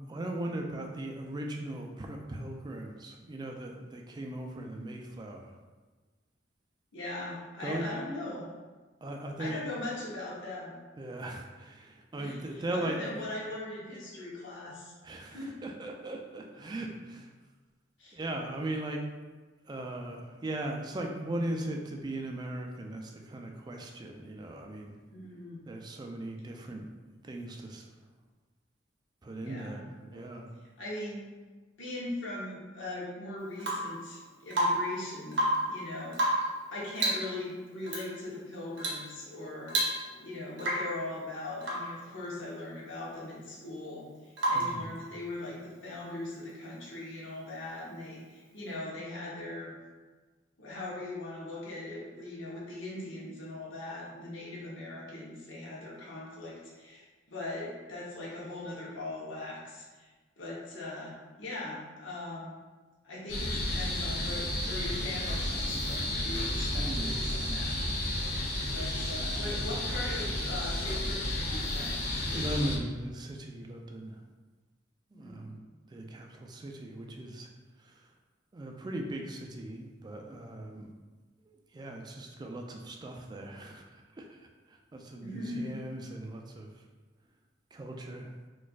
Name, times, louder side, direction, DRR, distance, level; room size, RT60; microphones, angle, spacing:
voice 1, 0.1-5.5 7.6-7.9 9.0-9.6 11.0-13.1 15.0-17.3 18.1-19.0 19.7-25.0 25.7-26.8 27.2-27.8 29.2-30.5 44.5-44.9 66.8-67.2 72.3-74.2 75.1-75.6 75.9-77.5 77.8-78.1 78.5-80.9 81.5-83.8 84.2-84.4 84.7-86.7 87.7-88.3, right 1 dB, 20° right, 2 dB, 0.3 m, -38 dB
voice 2, 6.9-8.5 9.4-10.8 12.2-14.9 15.2-15.5 18.0-18.2 25.1-25.6 29.4-30.3 30.8-31.3 31.8-36.5 36.7-39.8 40.2-49.7 50.6-60.1 60.4-62.5 63.0-67.8 68.7-72.0 75.1-75.5 85.2-85.8, left 2 dB, 85° left, -6 dB, 0.9 m, -40 dB
Rain / Water tap faucet / Drip, 33.6-34.0 34.5-35.0 35.3-35.7 36.1-36.6 36.9-37.3 37.9-38.1 38.8-39.1 39.3-39.4 39.7-40.2 40.6-41.0 41.6-41.9 44.4-44.8 46.7-46.8, right 1 dB, 70° right, 0.8 m, -30 dB
sound 1, 63.3-72.8, left 1 dB, 55° left, 0.8 m, -32 dB
4.1 x 2.4 x 2.3 m, 1.3 s
head